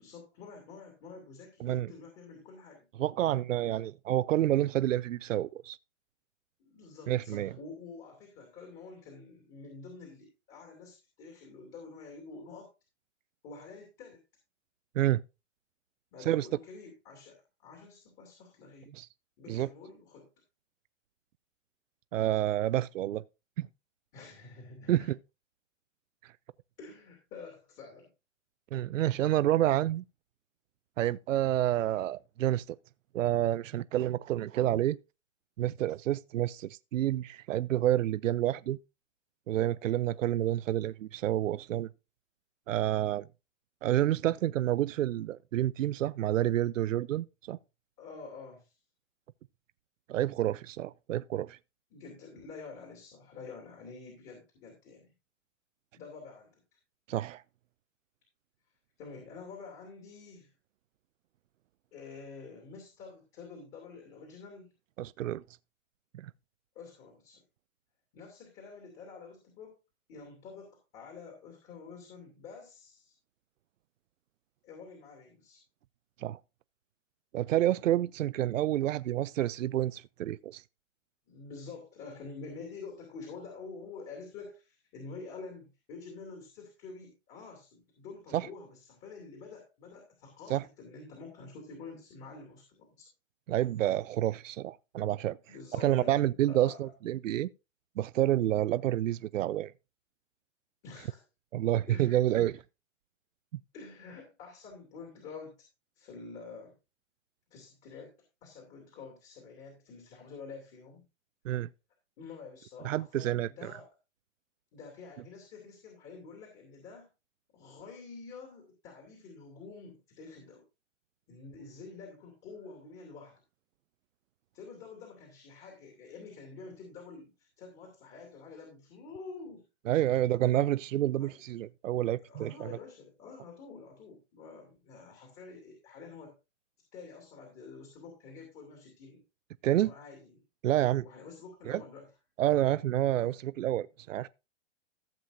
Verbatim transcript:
بالضبط، مرعب، مرعب، مرعب وذكي جدًا كمان وبيعرف يعمل كل حاجة. اتوقع ان يعني هو كارل مالون خد الام في بي بسببه اصلا بالضبط صح، و مية في المية. وعلى فكرة كارل مالون كان من ضمن ال أعلى الناس في التاريخ اللي قدروا إن هو يجيبوا نُقط، هو حاليًا التالت امم بعد بسبب بول ستوك وكريم عشان عشان بس فقط لا غير. بس. بيك يا بالظبط. بول وخُد. آه بخت والله. آه فعلًا. مم، ماشي انا الرابع عندي هيبقى جون ستوت، مش هنتكلم اكتر من كده عليه. مستر اسيست، مستر ستيل، لعيب بيغير اللجام لوحده، وزي ما اتكلمنا كارل مالون خد الام في بي بسببه اصلا. آه جون ستاكتن كان موجود في الدريم تيم صح، مع لاري بيرد وجوردن صح. آه، آه. لعيب خرافي الصراحه، لعيب خرافي. جدًا، لا يُعلى عليه الصراحة، لا يُعلى عليه بجد، بجد يعني. ده الرابع عندك. صح. جميل، أنا الرابع عندي آآ مستر تريبل دبل الأوريجينال اوسكار روبرتسون. أوسكار روبرتسون. نفس الكلام اللي اتقال على ويستبروك ينطبق على أوسكار روبرتسون، بس الراجل معاه رينجز. صح. بالتالي اوسكار روبرتسون كان اول واحد يمستر ثلاثة بوينتس في التاريخ اصلا. بالظبط، آه، كان ما هي دي نقطة كويسة. هو ده هو هو يعني لسه لك ان ري الن ريجي ميلر ستيف كيري اه دول صح. طوروها، بس حرفيا اللي بدا بدا صح. ثقافة ان انت ممكن اشوط ثري بوينتس المعلم اوسكار روبرتسون. لعيب خرافي الصراحه، انا بعشقه. حتى لما بالظبط. بعمل بيلد اصلا في الام بي اي بختار الابر ريليز بتاعه دايما. والله جامد قوي. احسن بوينت جارد في ال- في الستينات، احسن بوينت جارد في السبعينات، في في الحقبتين اللي هو لعب فيهم. امم مرعب الصراحه، لحد حرفيا التسعينات كمان. ده ده في يعني في ناس كده في ناس كده حاليا بيقول لك ان ده غير تعريف الهجوم في تاريخ الدوري، ان ازاي اللاعب يكون قوه هجوميه لوحده. تريبل دبل ده ما كانش حاجه يا ابني، كان بيعمل تريبل دبل ثلاث مرات في حياته ولا حاجه، ده بفووو. ايوه ايوه، ده كان افريج تريبل دبل في السيزون، اول لعيب في التاريخ اه يا يعمل. باشا، اه على طول على طول. و- حرفيا حاليا هو الثاني اصلا بعد وستبوك، كان جايب فوق ال مية وستين. هو التاني. عادي. لا يا عم. وستبوك الاول بجد. دلوقتي. اه انا عارف ان هو وست بروك الاول، بس عارف.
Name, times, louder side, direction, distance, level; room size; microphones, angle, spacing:
voice 1, 0.0-2.8 6.6-12.7 13.4-14.2 16.1-18.9 19.4-20.3 24.1-25.1 26.8-28.1 48.0-48.8 51.9-55.1 55.9-56.6 59.0-60.5 61.9-64.7 66.7-67.4 68.1-69.8 70.1-73.1 74.6-75.6 81.3-93.1 95.5-96.9 100.8-101.2 101.9-102.6 103.7-105.6 106.0-106.7 107.5-108.1 108.4-111.0 112.2-114.0 114.7-117.1 117.5-120.6 121.3-123.4 124.5-129.6 131.2-131.3 132.2-136.4 136.9-139.2 139.7-140.3 141.0-142.1 143.1-143.3, left 4 dB, 30° left, 2.7 m, -48 dB
voice 2, 3.0-5.8 7.1-7.5 15.0-15.2 16.3-16.5 18.9-19.1 19.5-19.7 22.1-23.2 23.6-23.7 24.9-25.2 28.7-30.0 31.0-32.8 33.1-35.0 35.6-38.8 39.5-41.9 42.7-43.3 43.8-47.6 50.1-51.6 57.1-57.4 65.0-65.4 66.1-66.3 76.2-76.4 77.3-80.6 88.3-88.5 90.5-90.6 93.5-95.4 95.8-97.5 98.0-99.7 101.5-102.5 111.5-111.7 112.8-113.7 129.9-132.8 139.6-139.9 140.6-141.0 141.7-141.8 142.4-144.3, right 13 dB, 85° right, 0.5 m, -29 dB
14.5 x 7.5 x 2.6 m
hypercardioid pair, 150°, 37 cm